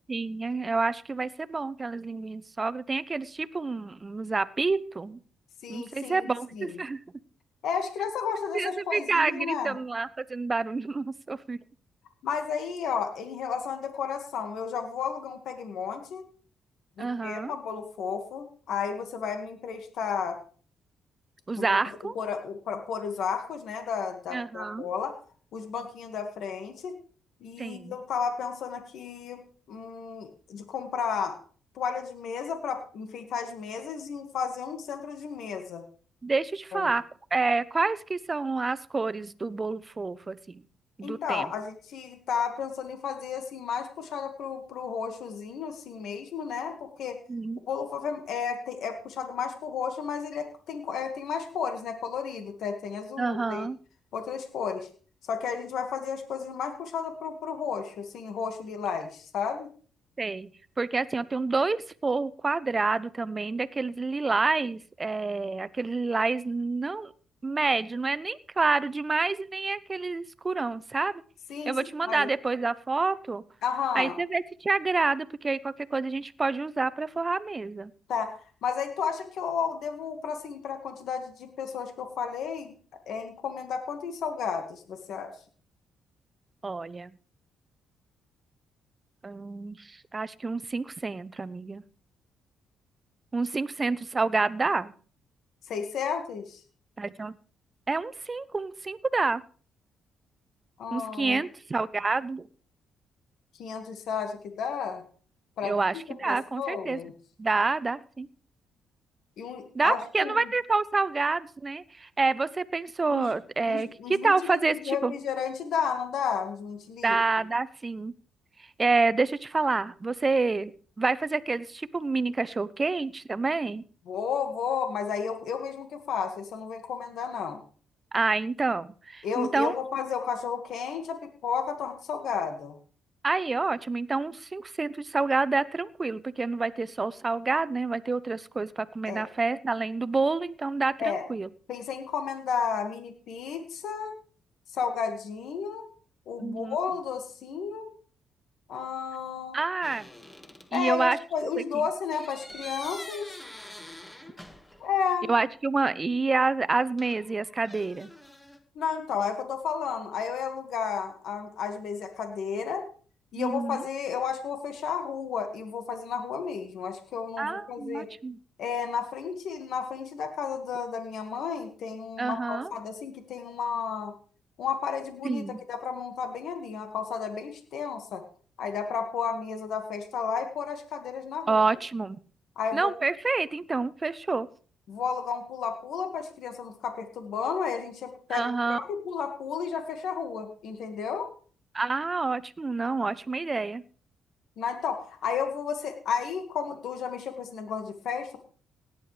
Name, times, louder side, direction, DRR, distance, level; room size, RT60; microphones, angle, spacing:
voice 1, 0.1-5.2 5.7-7.0 8.5-11.6 17.0-17.5 21.5-22.2 24.3-24.9 27.6-28.0 36.2-37.0 37.3-40.6 41.0-41.5 47.3-47.6 53.2-53.8 60.2-67.1 67.4-71.2 71.7-73.4 73.9-77.9 86.6-87.1 89.2-91.8 93.3-94.9 97.0-97.4 97.9-99.4 100.9-102.5 105.6-107.0 107.4-108.3 109.7-115.1 117.0-118.1 118.6-120.7 121.0-123.8 128.1-129.7 133.2-141.5 146.4-146.8 149.5-150.1 150.7-151.2 151.7-151.8 155.3-158.1 163.4-163.8 167.4-168.4 172.2-172.7 175.2-175.6 181.5-182.2 182.7-184.5 188.3-188.8 191.7-193.8, right 3 dB, 25° right, 16 dB, 0.7 m, -28 dB
voice 2, 5.6-6.8 7.6-9.8 12.2-16.2 17.0-20.4 21.6-21.8 22.2-25.2 25.5-26.9 27.4-29.4 29.7-31.4 31.8-35.8 36.7-36.9 41.0-47.2 47.7-53.7 54.1-54.9 55.2-59.7 71.5-71.7 72.1-72.3 73.6-74.2 78.1-82.7 83.1-85.3 95.7-96.6 100.8-101.4 103.6-105.0 105.6-105.7 106.3-107.1 109.4-110.5 113.1-113.3 113.7-117.2 124.1-127.6 129.2-132.8 139.1-139.3 141.0-141.3 141.7-144.1 144.7-145.9 146.3-147.9 148.7-149.6 150.7-153.4 154.8-155.3 158.8-162.9 163.3-168.1 168.6-174.1 174.6-175.4 175.7-178.2 178.6-181.6 182.6-182.9 184.9-191.3 194.6-198.4, left 6 dB, 75° left, 6 dB, 1.9 m, -32 dB
sound 1, 149.8-150.9 152.1-155.0 155.2-155.3 157.0-158.6, left 1 dB, 15° left, 2.0 m, -45 dB
17.5 x 10.5 x 3.3 m, 0.43 s
cardioid pair, 90°, 0 cm